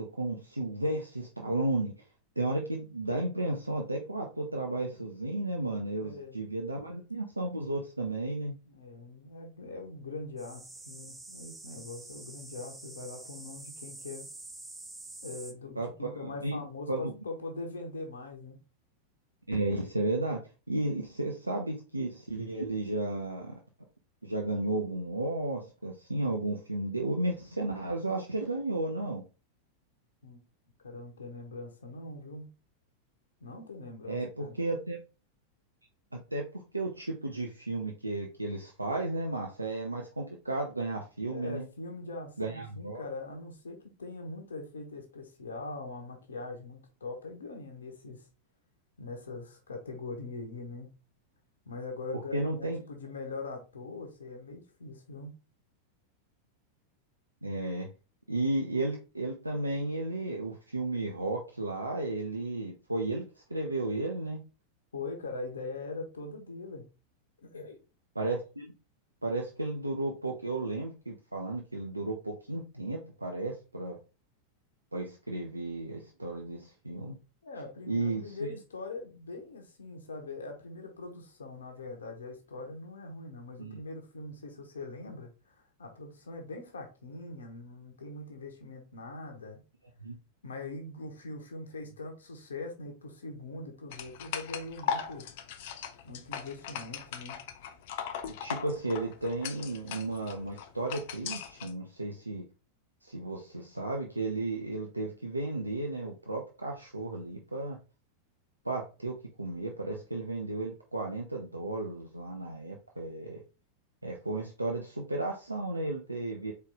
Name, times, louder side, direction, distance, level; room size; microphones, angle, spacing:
voice 1, 0.0-1.9 2.4-8.6 15.8-16.6 16.9-17.1 19.5-20.4 20.7-23.5 24.2-29.2 34.0-35.0 36.3-41.7 42.4-43.0 52.1-52.8 57.4-57.9 58.3-64.4 68.2-68.7 69.2-74.0 74.9-77.1 77.9-78.5 83.6-83.8 90.0-90.2 98.3-102.4 103.0-107.8 108.6-113.4 114.0-116.5, right 2 dB, 85° right, 0.6 m, -33 dB
voice 2, 6.0-6.4 8.6-14.3 15.2-18.6 30.2-30.4 30.8-32.5 33.4-34.6 41.3-48.3 49.0-50.9 51.6-55.3 64.9-66.9 67.5-67.8 77.4-89.6 90.4-95.3 96.0-97.4, left 3 dB, 70° left, 1.0 m, -42 dB
enoshima bugs bell, 10.4-15.5, right 2 dB, 10° right, 0.6 m, -47 dB
sound 1, 93.9-101.7, left 8 dB, 50° left, 0.5 m, -39 dB
4.4 x 3.4 x 3.5 m
figure-of-eight pair, 90°, 0 cm